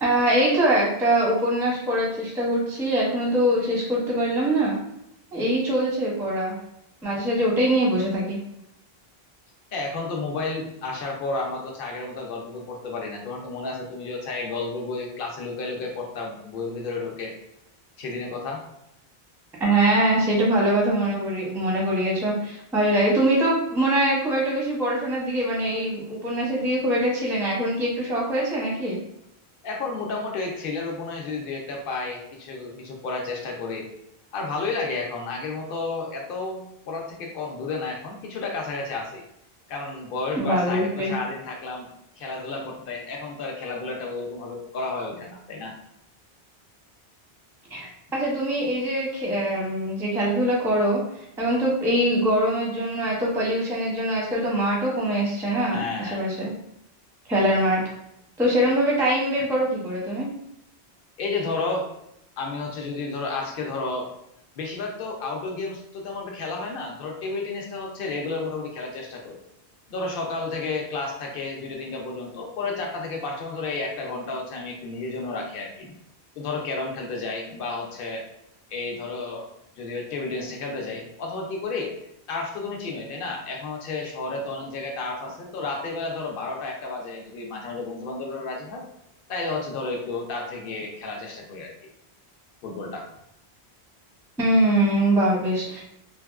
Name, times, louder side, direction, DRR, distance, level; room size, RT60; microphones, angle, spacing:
voice 1, 0.0-4.8 5.3-6.6 7.0-8.4 19.6-29.0 40.4-41.1 47.7-51.0 51.4-56.5 57.3-57.8 58.4-60.3 94.4-95.8, right 1 dB, 5° right, -3 dB, 0.5 m, -23 dB
voice 2, 9.7-17.3 18.0-18.6 29.6-33.8 34.3-39.2 39.7-45.7 55.7-56.2 61.2-61.9 62.4-64.1 64.6-69.4 69.9-75.9 76.4-78.2 78.7-79.5 79.8-81.9 82.3-88.8 89.3-91.7 92.6-93.0, left 3 dB, 60° left, 0 dB, 0.8 m, -31 dB
3.4 x 2.2 x 2.3 m, 0.79 s
omnidirectional pair, 1.1 m